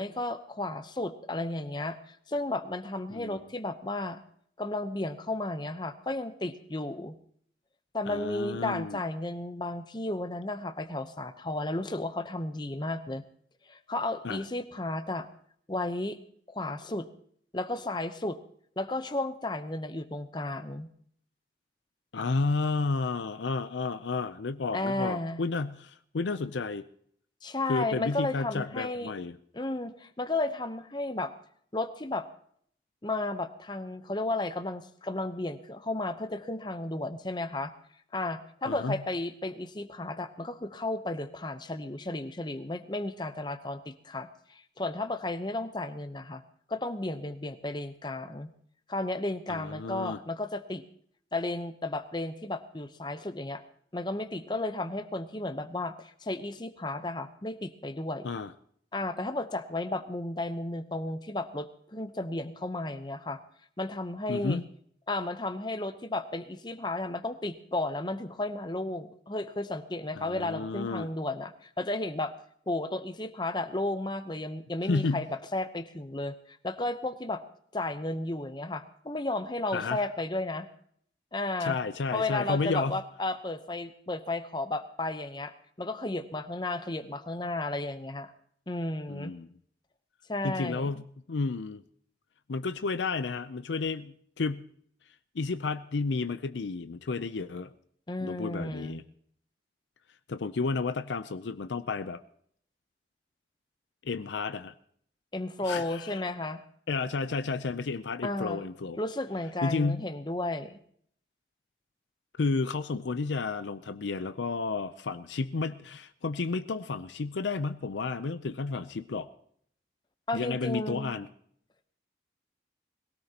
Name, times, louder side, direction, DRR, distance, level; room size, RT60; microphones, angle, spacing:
voice 1, 0.0-4.2 4.6-7.1 7.9-13.2 13.7-15.3 15.7-16.2 16.5-17.1 17.5-18.4 18.8-20.9 24.7-25.4 27.4-29.1 29.5-31.3 31.7-32.3 33.0-37.7 38.1-46.4 46.7-48.5 48.9-50.8 51.3-53.6 53.9-58.3 58.9-63.4 63.8-64.6 65.1-72.3 72.7-75.3 75.5-77.4 77.7-80.7 81.3-81.8 82.1-88.3 88.7-89.3 90.3-90.9 98.1-99.0 105.3-106.6 108.2-108.6 109.0-110.8 120.3-121.2, left 2 dB, 25° left, 10 dB, 0.8 m, -33 dB
voice 2, 3.1-3.4 8.1-9.0 14.2-14.4 22.1-26.9 27.7-29.4 38.7-39.0 49.5-50.2 58.2-58.5 64.3-64.6 70.2-71.1 74.9-75.3 79.7-80.0 81.6-83.0 89.1-89.5 90.4-91.8 92.5-94.7 95.3-97.7 98.2-99.0 100.3-102.2 104.0-104.7 105.6-106.2 106.9-109.0 109.6-110.1 112.4-119.3 120.3-121.3, left 4 dB, 85° left, 12 dB, 0.6 m, -32 dB
21.5 x 17.0 x 2.9 m, 0.63 s
head